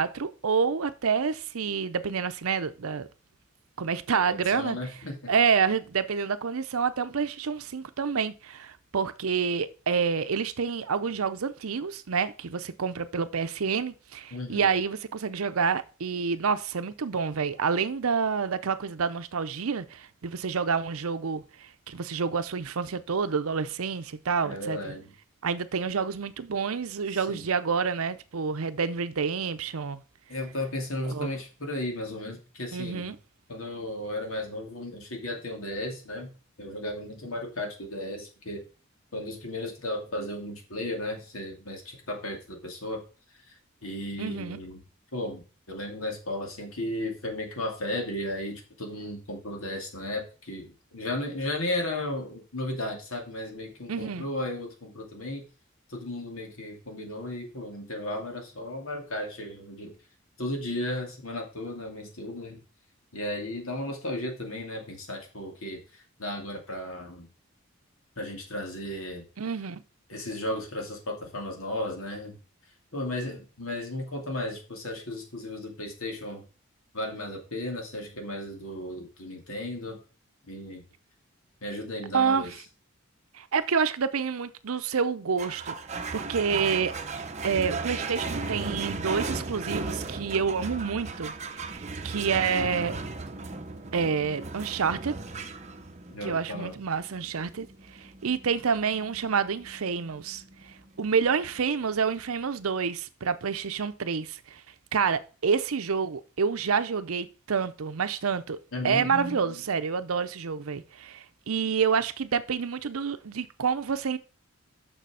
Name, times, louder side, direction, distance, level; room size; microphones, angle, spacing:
voice 1, 0.0-3.1 3.8-4.8 5.3-25.0 25.4-30.0 31.1-31.4 32.7-33.2 44.2-44.6 53.9-54.3 69.4-69.8 82.1-82.5 83.3-85.8 86.1-86.9 87.4-92.9 93.9-95.2 96.2-97.7 98.0-100.4 101.0-104.6 104.9-108.6 108.8-114.2, right 6 dB, 85° right, 0.6 m, -28 dB
voice 2, 4.1-5.3 14.3-14.7 24.4-25.1 27.1-27.4 30.3-33.1 33.5-36.3 36.6-38.6 39.1-43.0 43.5-44.8 45.1-55.4 55.9-59.9 60.4-62.6 63.1-67.3 68.2-69.2 70.1-72.4 72.9-76.4 76.9-80.0 80.5-80.8 81.6-82.5 96.1-96.7 108.7-109.6, left 1 dB, 75° left, 2.6 m, -35 dB
sound 1, 85.4-102.1, right 3 dB, 30° right, 0.7 m, -37 dB
6.8 x 6.2 x 6.2 m
head